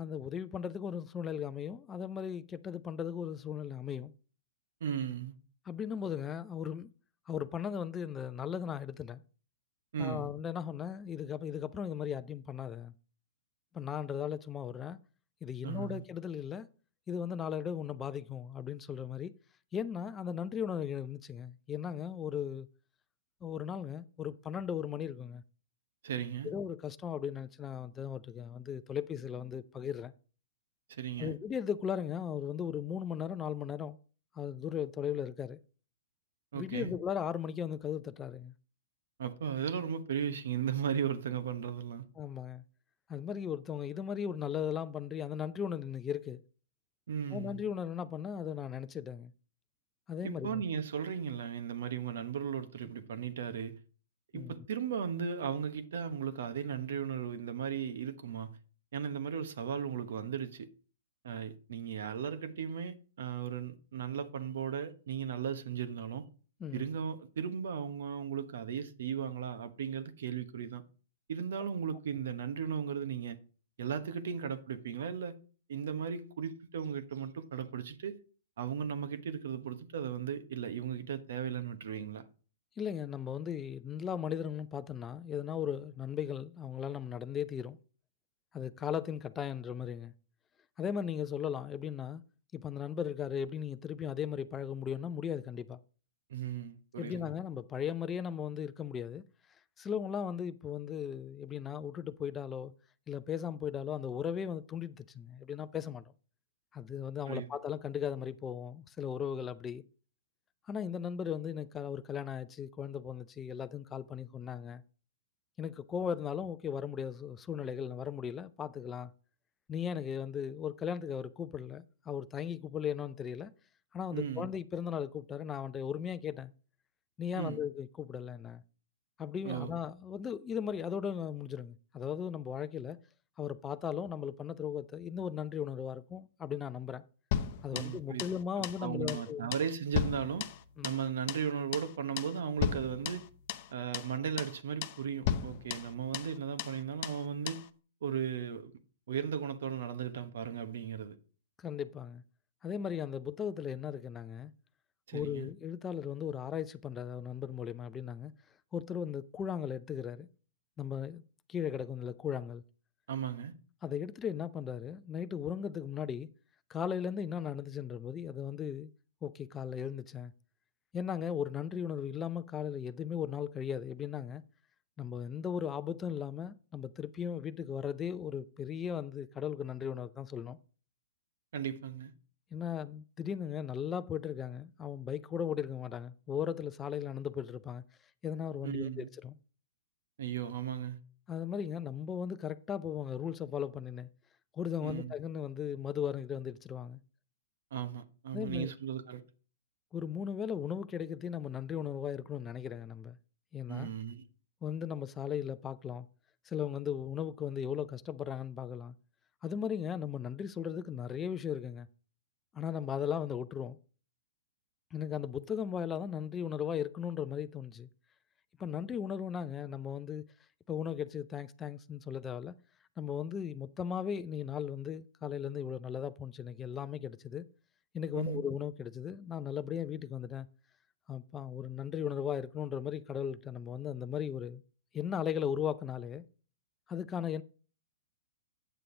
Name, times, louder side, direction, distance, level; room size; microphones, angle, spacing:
voice 1, 0.0-4.1 5.7-6.9 7.3-9.2 10.0-12.9 13.7-15.0 15.4-16.7 17.1-19.3 19.7-22.7 23.4-25.4 26.4-30.1 31.2-34.0 34.4-35.6 36.5-38.5 42.2-42.6 43.1-46.4 47.3-49.3 50.1-50.6 54.3-54.7 66.6-66.8 82.8-87.8 88.5-90.1 90.8-92.2 92.5-95.8 97.0-99.2 99.8-102.7 103.1-106.0 106.7-109.8 110.7-114.8 115.6-119.1 119.7-123.5 123.9-126.5 127.2-128.6 129.2-133.0 133.4-137.0 137.6-139.5 140.8-141.0 151.6-152.2 152.6-154.5 155.1-158.3 158.7-160.3 160.8-161.2 161.5-162.6 163.8-166.3 166.7-168.9 169.2-170.3 170.9-174.4 175.0-180.6 182.5-187.8 188.2-189.3 191.3-194.1 194.5-197.0 198.3-198.7 199.9-203.2 203.5-203.9 204.6-206.1 206.5-208.9 209.4-211.9 212.5-213.8 214.9-217.9 218.6-220.3 220.7-222.6 223.0-227.5 227.9-230.5 231.1-234.6 234.9-236.2 236.9-237.4, left 8 dB, 20° left, 0.5 m, -37 dB
voice 2, 4.8-5.4 9.9-10.3 15.6-16.0 26.0-26.5 30.9-31.4 36.5-36.9 39.2-42.0 47.1-47.6 50.2-53.8 54.3-58.6 58.9-60.7 61.2-66.2 66.7-70.8 71.3-73.4 73.8-75.4 75.7-78.2 78.6-82.2 96.3-97.3 107.3-107.5 124.1-124.5 127.3-127.6 129.4-129.8 137.7-138.3 138.8-140.5 140.8-143.3 143.7-147.7 148.0-148.7 149.1-151.2 155.1-155.5 163.1-163.5 181.5-182.1 188.6-189.1 190.2-191.0 194.8-195.1 197.7-199.2 203.7-204.2 228.1-228.4, right 8 dB, 70° right, 1.1 m, -36 dB
sound 1, 137.3-138.4 138.6-138.8 139.1-139.3 139.5-141.0 141.3-141.5 141.7-141.9 142.2-142.3 142.6-143.7 143.9-144.1 144.4-144.6 144.8-145.0 145.2-146.3 146.6-146.8 147.0-147.2 147.5-147.6, left 9 dB, 50° left, 0.7 m, -35 dB
9.0 x 6.7 x 3.9 m
hypercardioid pair, 130°, 0 cm